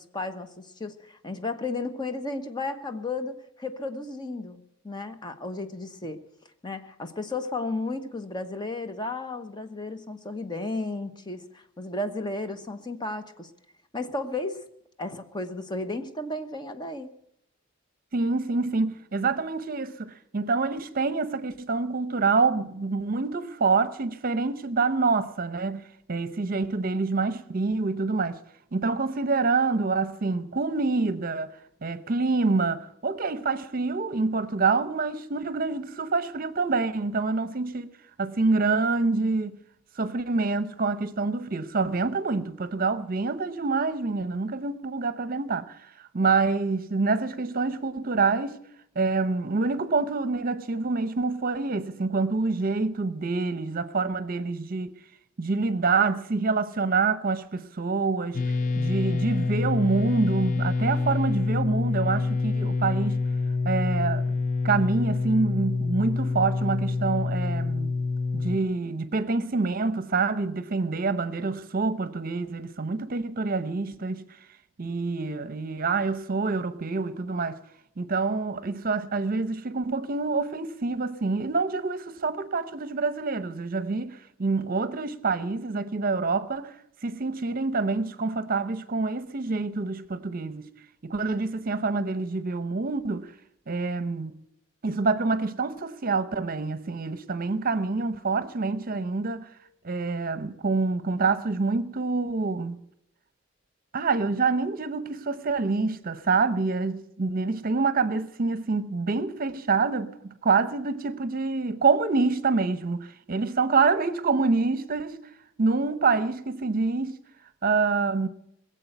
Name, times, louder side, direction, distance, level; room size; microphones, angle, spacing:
voice 1, 0.0-6.2 6.6-13.5 13.9-14.6 15.0-17.1, left 2 dB, 20° left, 1.1 m, -33 dB
voice 2, 18.1-25.8 26.1-28.4 28.7-31.5 31.8-37.9 38.2-39.6 40.0-45.9 46.1-48.6 49.0-54.9 55.4-58.4 58.8-63.2 63.6-64.3 64.6-67.9 68.3-74.3 74.8-77.6 78.0-86.7 87.0-90.7 91.0-93.3 93.7-94.4 94.8-99.5 99.8-102.8 103.9-115.2 115.6-117.1 117.6-118.3, right 4 dB, 45° right, 0.8 m, -26 dB
sound 1, 58.3-68.6, left 3 dB, 40° left, 0.7 m, -26 dB
21.0 x 7.7 x 7.9 m
head